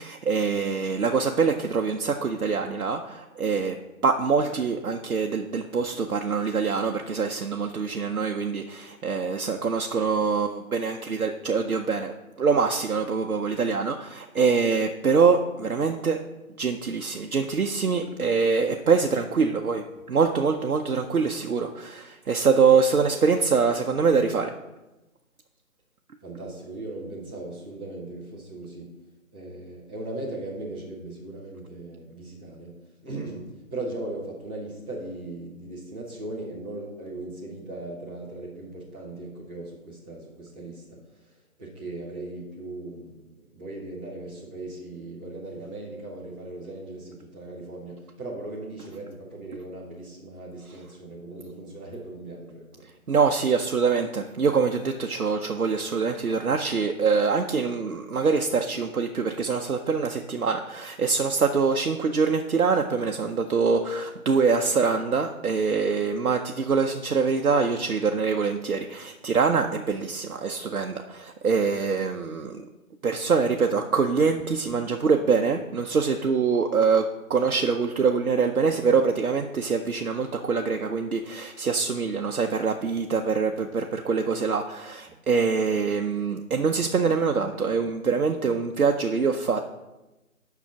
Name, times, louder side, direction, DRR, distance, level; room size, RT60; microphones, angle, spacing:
voice 1, 0.0-3.7 4.0-16.2 16.6-24.5 53.1-72.7 73.0-89.6, right 5 dB, 85° right, 4 dB, 0.7 m, -24 dB
voice 2, 26.2-29.0 29.3-32.8 33.0-41.0 41.6-52.8, right 2 dB, 5° right, -9 dB, 0.7 m, -38 dB
6.0 x 5.7 x 7.0 m, 1.0 s
figure-of-eight pair, 145°, 43 cm